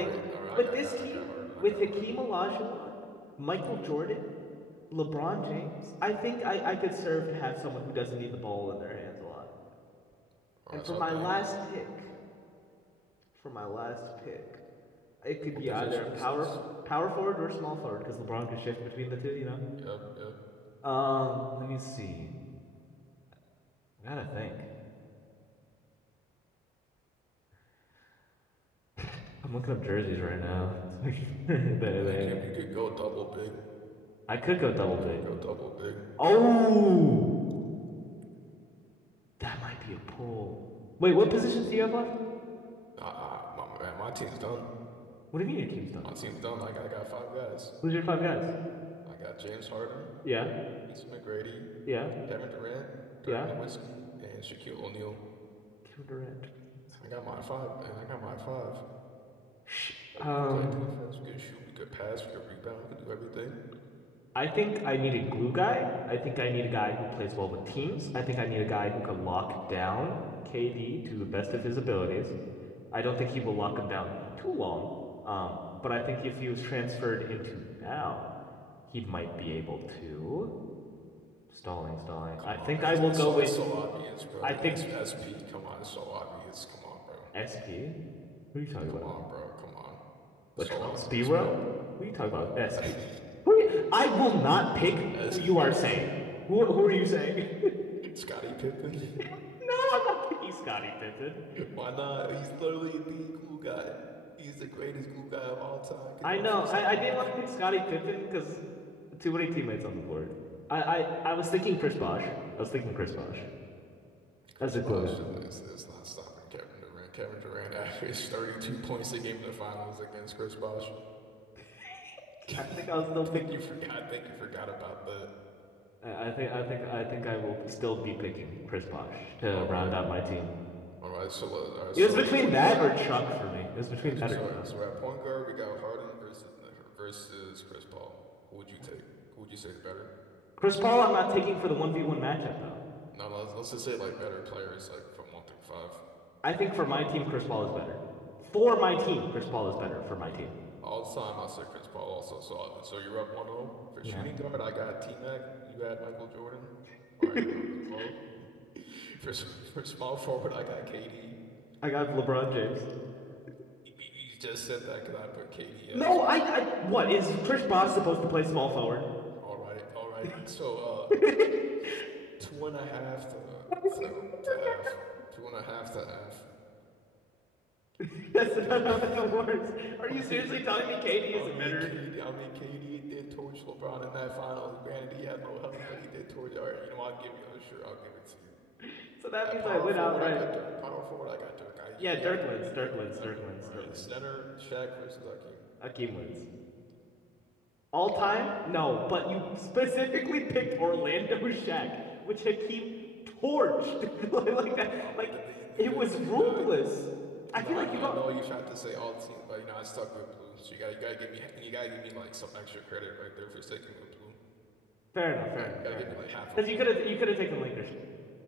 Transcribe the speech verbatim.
But this team, with Hakeem Olajuwon, Michael Jordan, LeBron James, I think I, I could serve to have someone who doesn't need the ball in their hands a lot. And for my last pick, for my last pick, it could be either power power forward or small forward, because LeBron could shift between the two, you know? Yep, yep. Um, let me see. I gotta think. I'm looking up jerseys right now. You could go double big. I could go double big. Go double big. Oh! That might be a pull. Wait, what positions do you have left? Uh, my, man, my team's done. What do you mean your team's done? My team's done. Like, I got five guys. Who's your five guys? I got James Harden. Yeah. Vince McGrady. Yeah. Kevin Durant. Yeah. Whiskey, and Shaquille O'Neal. Kevin Durant. I got my five, man. I got my five. Um, we could shoot, we could pass, we could rebound, we could do everything. I think I need a glue guy. I think I need a guy who plays well with teams. I think I need a guy who can lock down K D to the best of his abilities. I don't think he will lock him down too long, um, but I think if he was transferred into now, he might be able to. Stalling, stalling. Come I on, think I will go so, with. So obvious, bro. I think S P. Come on, it's so obvious. Come on, bro. S P. What are you talking come about? Come on, bro. Come on. Which so one? B-Row? What are you talking about? S P. Who you, I will not pick S P. Who you are saying. Who, who are you saying? Scottie Pippen. No, I'm not picking Scottie Pippen. Why not? He's literally the glue guy. He's the greatest glue guy of all time. Can I know. I, I didn't want to pick Scottie Pippen because too many teammates on the board. I, I, I was thinking Chris Bosh. I was thinking Chris Bosh. That's a close. It's, it's not stopping Kevin Durant. Kevin Durant averaged thirty-two points a game in the finals against Chris Bosh. I think I was still thinking. You forgot. I think you forgot about that. I think. I think. I think I will still be picking Chris Bosh to all round right. out my team. All right. So all right, it was so between that or Chuck for me. It was between that. So, or so at point guard, we got Harden versus versus Chris Paul. Who would you take? Who would you say is better? Chris Paul, I'm not taking for the one v one matchup, though. No, let's, let's just say, like, better players, like, from one through five. I think for my team, Chris Paul is better. For my team, Chris Paul is better for my team. All the time, I said Chris Paul also. So, so you're up one oh. For yeah. shooting guard, I got T-Mac. You had Michael Jordan. All right, for, for small forward, I got K D. I got LeBron James. You just said that because I put K D. No, I, I... What? Is Chris Bosh supposed to play small forward? So, uh, two and a half to, to, to half. Two and a half to half. That's not how that works. Are you seriously telling me K D is a better? I mean, K D did torch LeBron in that finals. Granted, he had no help, but he did torch. All right, you know, I'll give you a sure. I'll give it to you. So that means I win outright. Power forward, I got Dirk. I yeah, Dirk wins. Dirk wins. Dirk wins. Dirk wins. Center, Shaq versus Hakeem. Hakeem wins. All time? No, but you specifically picked Orlando Shaq, which Hakeem torched. like that, like it was ruthless. I feel no, like you don't. I know you tried to say all team, but you know I stuck with blue. So you gotta, you gotta give me, you gotta give me like some extra credit right there for sticking with blue. Fair enough. Fair enough. You gotta give me like half. Because you could have, you could have taken Lakers.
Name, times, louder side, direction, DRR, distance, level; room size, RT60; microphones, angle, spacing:
voice 1, 0.0-2.2 10.7-11.3 15.5-16.6 19.8-20.3 32.0-33.6 35.0-36.0 43.0-44.7 46.0-47.7 49.1-50.1 50.9-51.7 52.3-52.8 53.2-55.2 56.9-58.8 60.1-63.5 82.4-87.3 88.9-90.0 90.6-91.5 92.8-93.2 95.1-95.6 98.2-99.2 101.5-104.0 104.4-107.4 114.4-120.9 122.5-125.3 129.5-129.9 131.0-132.9 134.0-138.1 138.5-139.0 139.4-140.1 143.1-146.0 150.8-156.7 157.2-157.6 157.9-158.1 158.4-158.5 158.7-161.3 164.0-166.3 169.4-171.1 171.9-172.0 172.4-173.7 174.0-174.9 175.3-176.5 178.6-179.2 180.1-180.4 181.3-188.6 189.4-195.7 198.2-198.5 205.0-206.6 207.5-214.3 215.6-216.9, right 4 dB, 30° right, 6 dB, 4.2 m, -40 dB
voice 2, 0.5-1.3 1.6-2.9 3.4-4.2 4.9-9.5 10.7-12.1 13.4-14.0 14.2-14.4 15.2-16.5 16.9-19.6 20.8-22.3 24.0-24.5 29.0-32.4 34.3-35.2 36.2-37.3 39.4-40.6 41.0-42.1 45.3-46.1 47.8-48.5 50.2-50.5 51.9-52.1 53.3-53.5 56.0-56.3 59.7-59.9 60.2-60.9 64.3-70.2 70.5-72.3 72.9-74.1 74.4-74.9 75.2-75.6 75.8-78.2 78.9-80.5 81.6-83.5 84.4-84.8 87.3-88.0 88.5-89.1 90.6-91.6 92.0-92.8 93.5-95.0 95.3-96.1 96.5-97.7 99.6-100.2 100.4-101.4 106.2-108.6 109.2-110.3 110.7-113.5 114.6-115.2 121.6-122.2 122.6-123.4 126.0-130.5 132.0-134.6 140.6-142.8 146.4-148.0 148.4-150.5 154.0-154.3 157.4-157.5 158.0-158.1 161.8-162.8 165.9-169.0 170.3-170.4 171.2-171.5 171.8-172.1 173.8-174.1 174.5-174.7 178.0-181.9 185.8-185.9 188.8-190.4 192.0-194.1 195.8-196.3 197.9-201.9 202.2-202.9 203.4-205.3 205.8-206.9 207.5-208.1 215.1-216.0 216.6-217.9, left 1 dB, 15° left, 4 dB, 3.5 m, -30 dB
26.0 x 25.0 x 8.4 m, 2.6 s
cardioid pair, 110°, 17 cm